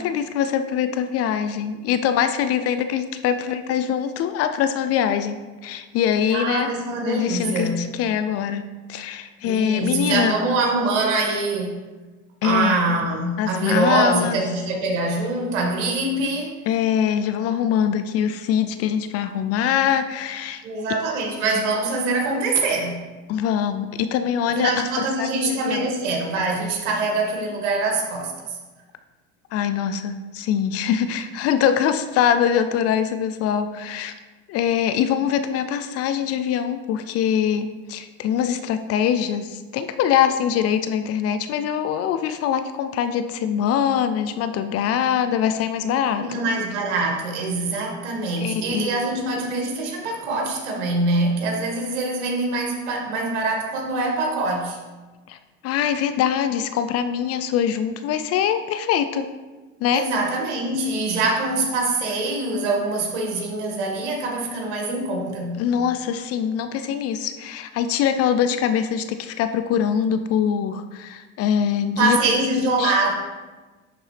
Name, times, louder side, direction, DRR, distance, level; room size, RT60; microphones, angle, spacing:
voice 1, 0.0-6.7 7.0-10.3 12.4-12.8 13.4-14.4 16.7-20.6 21.5-21.6 23.3-25.8 29.5-34.2 34.5-46.4 48.4-48.9 55.3-55.4 55.6-59.3 59.8-60.1 65.6-72.2 72.8-72.9, left 8 dB, 40° left, 10 dB, 0.4 m, -23 dB
voice 2, 6.3-7.8 9.4-11.8 12.4-16.6 20.6-23.0 24.6-28.6 46.2-54.8 59.9-65.6 72.0-73.1, right 2 dB, 70° right, 0 dB, 1.8 m, -24 dB
10.5 x 3.8 x 3.3 m, 1.3 s
supercardioid pair, 105°, 38 cm